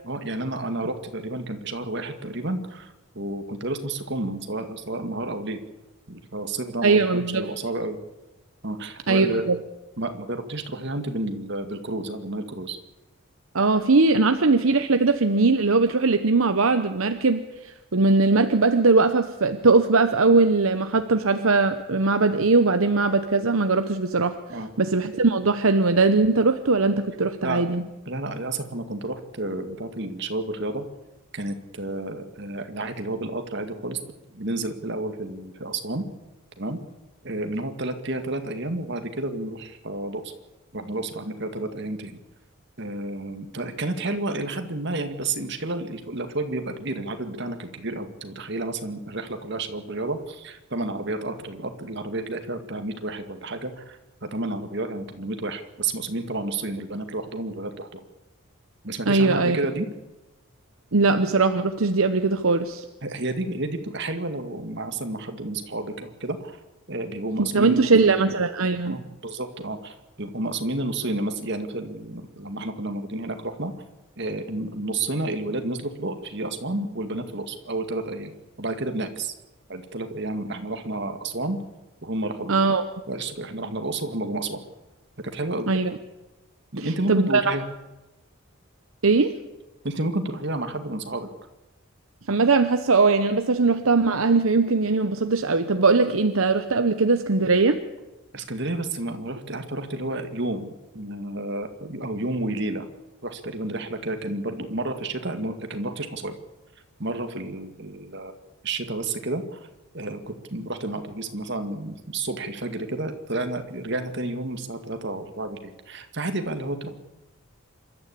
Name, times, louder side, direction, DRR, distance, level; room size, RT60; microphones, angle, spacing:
voice 1, 0.0-5.6 6.1-7.0 7.3-8.0 8.6-9.6 10.0-12.8 24.5-24.7 27.4-30.8 31.3-34.0 34.3-36.0 36.6-36.8 37.2-40.3 40.7-42.2 42.8-54.0 54.3-58.0 58.8-59.9 63.0-66.6 66.9-68.2 68.9-73.7 74.2-79.3 79.7-81.6 82.0-82.7 83.1-84.6 85.3-85.7 86.7-87.6 89.8-91.3 98.3-102.9 103.2-106.4 107.0-108.3 108.6-109.7 109.9-116.9, right 2 dB, 55° right, 7 dB, 2.0 m, -31 dB
voice 2, 6.8-7.4 9.1-9.6 13.5-24.4 24.8-27.8 59.1-59.6 60.9-62.8 67.5-69.0 82.5-82.8 85.7-86.0 86.8-87.4 89.0-89.4 92.3-97.8, right 3 dB, 75° right, 8 dB, 0.9 m, -20 dB
27.0 x 12.5 x 8.5 m, 1.0 s
head